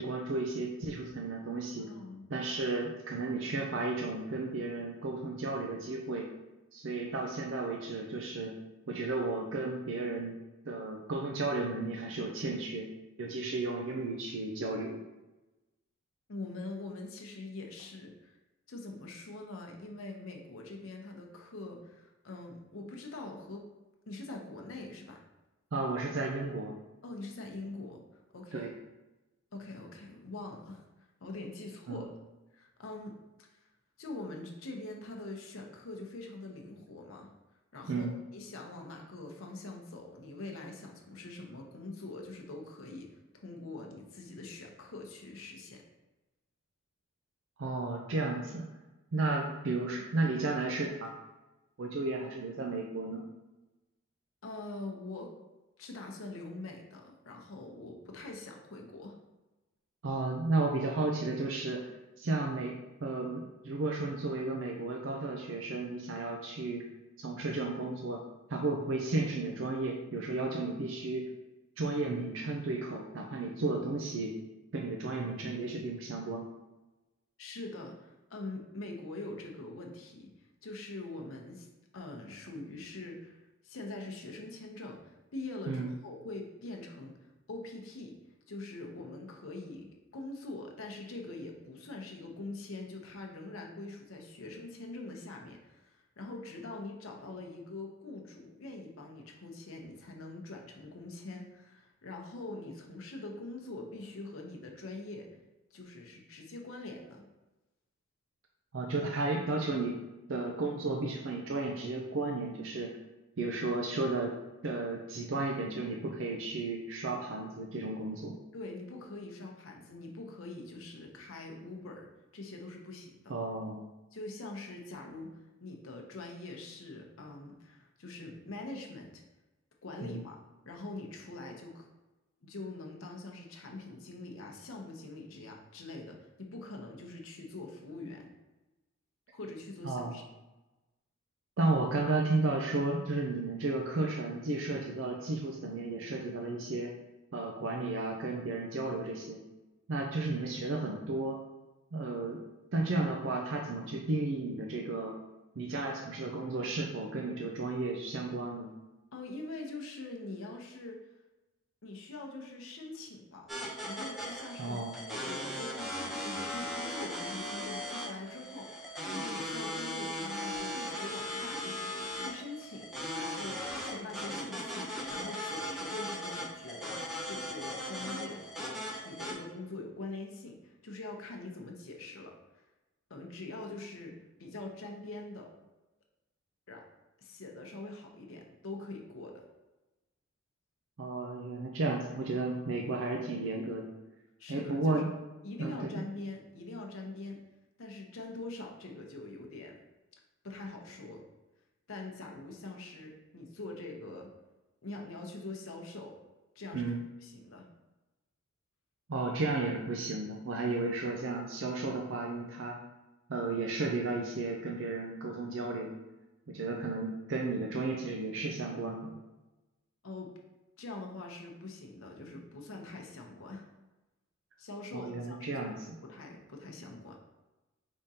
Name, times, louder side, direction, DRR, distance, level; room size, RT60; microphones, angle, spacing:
voice 1, 0.0-1.9 2.3-6.3 6.7-8.5 8.9-10.4 10.7-12.9 13.2-15.0 25.7-26.8 28.5-28.7 31.9-32.0 37.9-38.2 47.6-48.7 49.1-51.1 51.8-53.2 60.0-61.8 62.2-62.7 63.0-66.9 67.2-68.2 68.5-71.3 71.8-74.3 74.7-76.5 85.7-85.9 108.7-110.0 110.3-112.9 113.4-114.4 114.6-118.3 123.3-123.8 130.0-130.2 139.8-140.2 141.6-146.9 147.3-149.4 149.9-151.4 151.9-152.4 152.7-155.1 155.6-158.7 164.6-164.9 191.0-193.8 194.5-195.0 195.6-196.0 206.7-207.0 209.1-212.8 213.3-216.0 216.5-219.1 224.9-225.9, right 3 dB, 70° right, 0 dB, 0.5 m, -33 dB
voice 2, 1.9-2.3 16.3-18.4 18.7-23.6 24.1-25.2 27.0-28.0 28.3-28.7 29.5-30.8 31.2-32.2 32.5-33.7 34.0-37.3 37.7-45.8 54.4-55.3 55.8-59.2 77.4-80.3 80.6-81.7 81.9-87.2 87.5-88.1 88.5-89.9 90.1-105.3 105.7-107.2 118.5-122.1 122.3-123.3 124.1-125.3 125.6-129.2 129.8-130.4 130.7-131.9 132.4-138.3 139.3-140.3 159.1-161.0 161.8-163.5 163.9-164.8 165.1-172.8 173.2-177.0 177.3-178.8 179.0-182.4 183.1-184.1 184.4-185.5 186.7-186.8 187.2-189.4 194.4-195.0 195.4-197.4 197.8-199.8 200.4-201.2 201.9-204.3 204.8-206.1 206.6-206.9 207.2-207.7 220.0-220.3 220.8-223.7 224.6-225.6 226.0-227.2, left 2 dB, 80° left, 1 dB, 0.7 m, -44 dB
sound 1, 163.5-179.3, left 1 dB, ahead, 0.6 m, -38 dB
5.0 x 3.6 x 2.8 m, 1.1 s
head